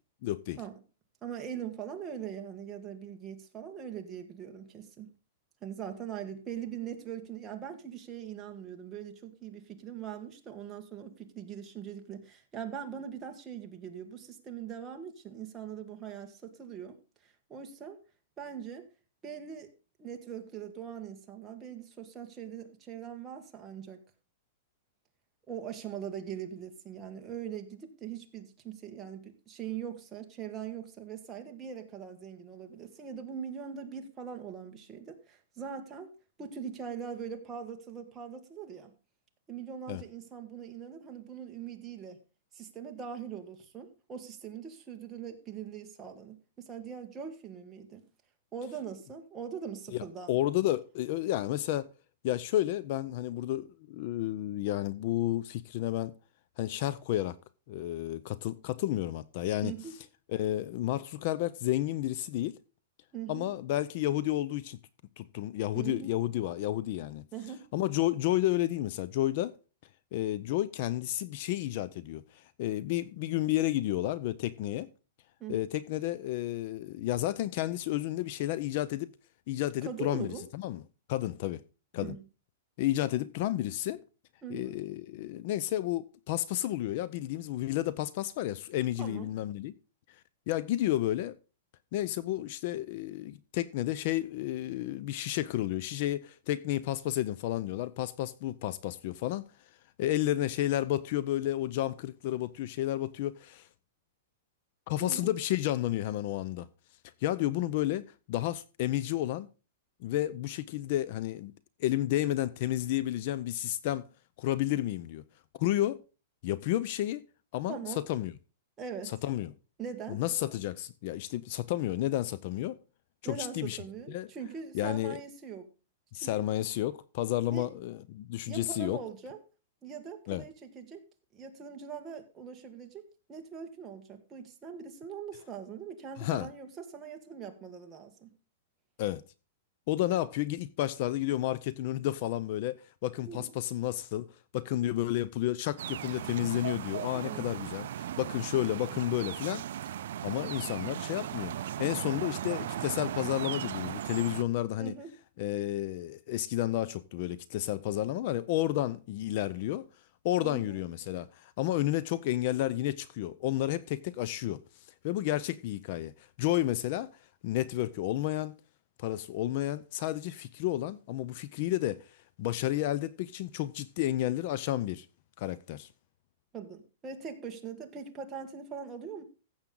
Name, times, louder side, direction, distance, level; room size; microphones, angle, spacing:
voice 1, 0.2-0.6 39.9-40.0 49.9-51.9 52.2-56.1 56.6-57.4 57.7-59.7 60.3-62.6 63.3-64.8 65.2-67.2 67.7-69.5 70.1-74.9 75.5-79.1 79.5-80.8 81.1-81.6 81.9-82.1 82.8-84.0 84.5-89.7 90.5-91.4 91.9-99.4 100.0-103.7 104.9-106.7 107.2-109.5 110.0-111.5 111.8-114.1 114.4-115.2 115.6-116.0 116.4-117.2 117.5-118.3 119.2-119.5 120.1-122.8 123.2-123.8 124.1-124.3 124.7-125.2 126.1-129.0 130.3-130.4 136.2-136.5 139.0-139.2 139.9-149.6 150.2-151.5 151.8-154.9 155.4-159.9 160.2-164.6 165.0-167.1 167.4-168.5 169.0-172.1 172.4-175.1 175.4-175.9, left 14 dB, 45° left, 0.5 m, -31 dB
voice 2, 1.2-5.1 5.6-18.0 18.4-18.9 19.2-19.7 20.0-24.0 25.5-36.1 36.4-38.9 39.5-42.2 42.5-48.0 48.5-50.4 59.6-60.0 63.1-63.5 65.7-66.1 67.3-67.7 75.4-75.6 79.8-80.4 82.0-82.2 84.4-84.7 89.0-89.3 105.0-105.3 117.7-118.0 118.8-119.2 119.8-120.2 123.2-125.7 126.1-126.5 127.5-127.7 128.5-129.4 129.8-131.0 131.3-133.0 133.3-138.3 143.2-143.5 147.1-147.5 154.8-155.1 160.4-160.8 176.5-179.2, right 7 dB, 15° right, 1.5 m, -41 dB
sound 1, 145.8-154.4, right 11 dB, 65° right, 0.4 m, -37 dB
15.0 x 7.2 x 3.8 m
supercardioid pair, 165°, 0 cm